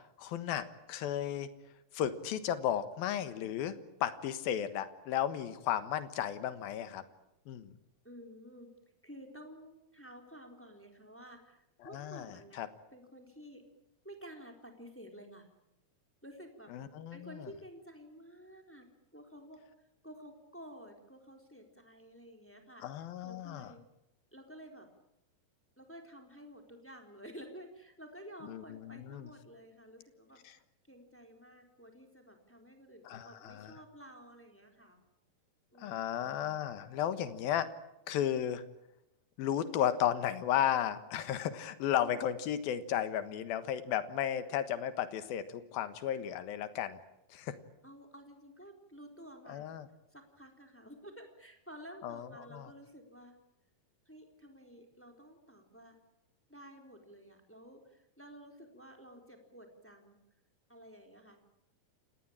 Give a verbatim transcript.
คุณน่ะเคยฝึกที่จะบอกไม่หรือปฏิเสธอะแล้วมีความมั่นใจบ้างไหมอะครับอืมอืมคือต้องเท้าความก่อนเลยค่ะว่าเมื่ออาก่อนคน่ะรับเป็นคนที่ไม่กล้าปฏิเสธเลยค่ะรู้สึกแบอืบเป็นคนขี้เกรงมใจมากกลัวเขาบอกกลัวเขาโกรธกลัวเขาเสียใจอะไรอย่างเงี้ยค่ะอาเราก็เลยเราก็เลยแบบเราก็เลยทำให้หมดทุกอย่างเลยแล้วก็เราก็ยออืมหมดไปทั้งหมดมเลยค่ะรู้สึกว่าแบบเกรงใจมากกลัวที่จะแบบทำให้คนอื่นเขาแบบไม่ชอบอาเราอะไรอย่างเงี้ยค่ะอือามแล้วอย่างเงี้ยคือรู้ตัวตอนไหนว่าเราเป็นคนขี้เกรงใจแบบนี้แล้วพยแบบไม่แทบจะไม่ปฏิเสธทุกความช่วยเหลือเลยแล้วกันเอาเอาจริงๆก็รู้ตัวมาอาสักพักอะค่ะพอเริ่มอ๋โตมาเราก็อรู้สึกว่าเฮ้ยทำไมเราต้องตอบว่าได้หมดเลยอะแล้วแล้วเรารู้สึกว่าเราเจ็บปวดจังอะไรอย่างเงี้ยค่ะ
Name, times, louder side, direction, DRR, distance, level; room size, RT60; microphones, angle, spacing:
voice 1, 0.2-1.5 1.9-3.7 4.0-7.0 7.5-7.7 11.8-12.7 16.7-17.3 22.8-23.7 28.4-29.3 30.5-30.6 33.1-33.7 35.8-37.7 38.1-38.6 39.4-47.0 47.3-47.5 49.5-49.9 52.0-52.7, left 10 dB, 85° left, 12 dB, 3.3 m, -34 dB
voice 2, 8.0-8.7 9.0-12.6 12.9-13.6 14.0-15.5 16.2-16.7 17.1-18.9 19.1-23.8 24.3-24.9 25.8-30.6 30.9-35.0 35.7-36.6 47.8-49.7 50.1-53.3 54.1-56.0 56.5-60.2 60.7-61.4, equal, 5° left, 4 dB, 3.7 m, -52 dB
29.0 x 19.0 x 8.8 m, 0.87 s
omnidirectional pair, 4.1 m